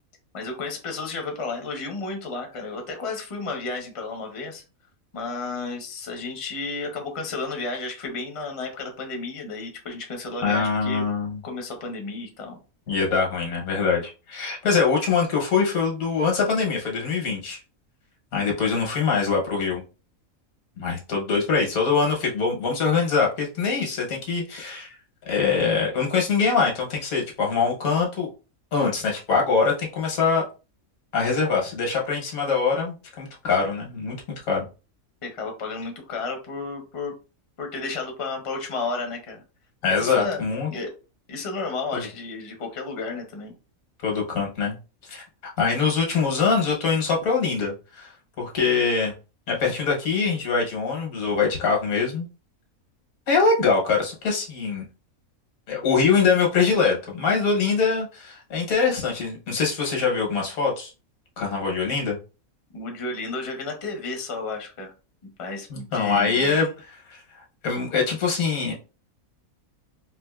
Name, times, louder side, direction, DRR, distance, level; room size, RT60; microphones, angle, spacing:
voice 1, 0.3-4.6 5.1-11.0 11.4-12.6 35.2-37.1 37.6-39.4 39.9-40.9 41.3-43.5 62.7-64.9 65.4-66.6, left 3 dB, 30° left, 2 dB, 0.7 m, -32 dB
voice 2, 10.4-11.4 12.9-17.6 18.3-19.8 20.8-24.9 25.3-28.3 28.7-30.4 31.1-34.2 34.5-34.7 39.8-40.7 41.9-42.1 44.0-44.7 45.1-45.2 45.6-49.1 49.5-52.3 53.3-54.8 55.7-60.9 61.4-62.2 65.7-67.2 67.6-68.7, left 5 dB, 80° left, 0 dB, 1.5 m, -23 dB
4.2 x 2.5 x 2.4 m, 0.31 s
omnidirectional pair, 1.5 m